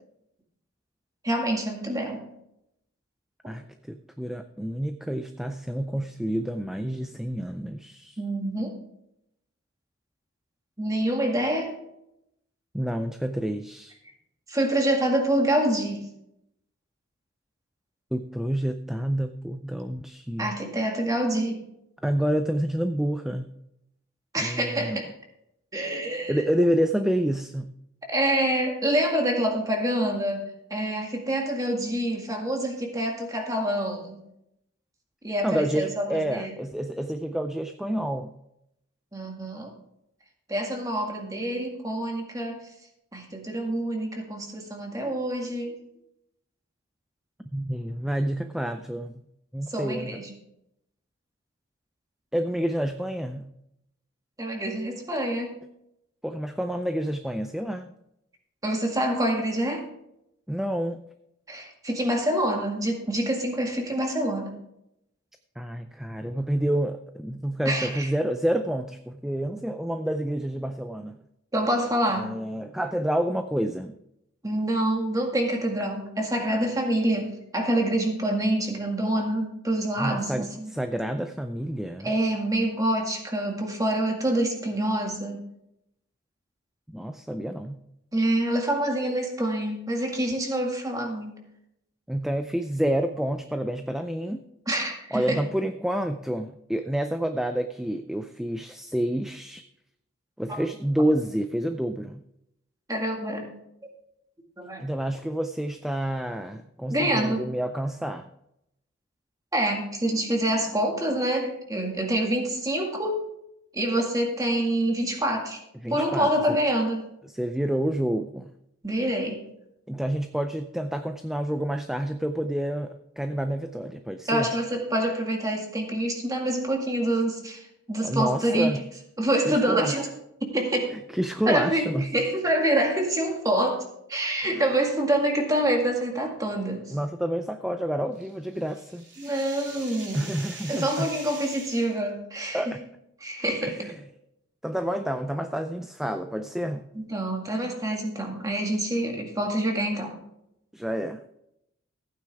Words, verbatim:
Realmente é muito belo. Arquitetura única está sendo construída há mais de cem anos. Uhum. Nenhuma ideia? Não, dica três. Foi projetada por Gaudí. Foi projetada por Gaudí. Arquiteto Gaudí. Agora eu tô me sentindo burra. Hum, eu, eu deveria saber isso. É, lembra daquela propaganda? É, arquiteto Gaudí, famoso arquiteto catalão. E Não, Gaudí apareceu só é, é, dele. esse, esse aqui Gaudí é espanhol. Uhum. Pensa numa obra dele, icônica, arquitetura única, construção até hoje. Vai, dica quatro. Não Sou uma sei. igreja. É alguma igreja na Espanha? É uma igreja na Espanha. Porra, mas qual é o nome da igreja da Espanha? Sei lá. Mas você sabe qual igreja é? Não. Fica em Barcelona. Di- Dica cinco é fica em Barcelona. Ai, cara, eu vou perder. o- Vou ficar vou fazer zero, zero pontos, porque eu não sei o nome das igrejas de Barcelona. Não posso falar? É, Catedral alguma coisa. Não, não tem catedral. É Sagrada Família. Aquela igreja imponente, grandona, pros Ah, lados, Sa- assim. Sagrada Família? É meio gótica, por fora ela é toda espinhosa. Nossa, sabia não. É, ela é famosinha na Espanha, mas aqui a gente não ouviu falar muito. Então eu fiz zero pontos, parabéns para mim. Olha, então por enquanto, eu- nessa rodada aqui eu fiz seis, você fez doze, fez o dobro. Caramba. Então eu acho que você está conseguindo Ganhando. me alcançar. É, se a gente fizer as contas, né? Eu, eu tenho vinte e cinco e você tem vinte e quatro. Por um ponto eu tô vinte e quatro, você, ganhando. você virou o jogo. Virei. Então a gente pode tentar continuar o jogo mais tarde para eu poder carimbar minha vitória, pode Eu acho ser? que você pode aproveitar esse tempinho e estudar mais um pouquinho dos, dos pontos Nossa, turísticos. Vou que estudando aqui esculacho. Que para esculacho, nossa. vir- para virar esse um ponto. Eu vou estudando aqui também para acertar todas. Nossa, também sacode agora ao vivo, de graça. Não, eu sou um pouquinho competitiva. Então tá bom então, então mais tarde a gente se fala, pode ser? Então, até mais tarde então. Aí a gente volta a jogar então. Já é.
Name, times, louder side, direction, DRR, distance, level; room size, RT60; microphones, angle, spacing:
voice 1, 1.2-2.2 8.2-8.7 10.8-11.8 14.5-16.0 20.4-21.6 24.3-25.1 25.7-26.3 28.1-30.4 30.7-34.2 35.2-36.5 39.1-39.7 40.5-42.6 43.1-45.8 49.7-50.3 54.4-55.6 58.6-59.9 61.5-64.5 67.7-68.1 71.5-72.3 74.4-80.7 82.0-85.4 88.1-91.3 94.7-95.4 100.5-100.6 102.9-103.5 104.6-104.9 106.9-107.4 109.5-113.3 113.7-115.6 115.9-117.1 118.8-119.4 124.3-128.8 129.2-130.1 130.4-130.9 131.5-133.8 134.1-136.9 139.2-140.2 140.7-142.8 143.2-143.9 146.9-150.1, right 1 dB, 15° right, 1 dB, 2.0 m, -26 dB
voice 2, 3.5-8.2 12.7-13.9 18.1-20.5 22.0-23.5 24.4-25.0 26.3-27.7 35.4-38.3 47.5-49.2 49.5-50.2 52.3-53.5 56.2-57.9 60.5-61.0 65.6-71.2 72.1-74.0 80.0-82.1 86.9-87.8 92.1-94.5 95.1-99.6 100.4-102.2 104.8-108.3 115.8-116.6 117.2-118.5 119.9-124.5 128.0-128.8 129.5-130.0 130.9-132.1 134.5-134.6 136.9-139.1 140.1-141.1 142.5-142.8 143.6-143.9 144.6-146.9 150.7-151.4, right 1 dB, ahead, 7 dB, 0.4 m, -29 dB
sound 1, 138.2-142.0, right 4 dB, 60° right, 3.0 m, -43 dB
15.0 x 9.3 x 3.5 m, 0.80 s
head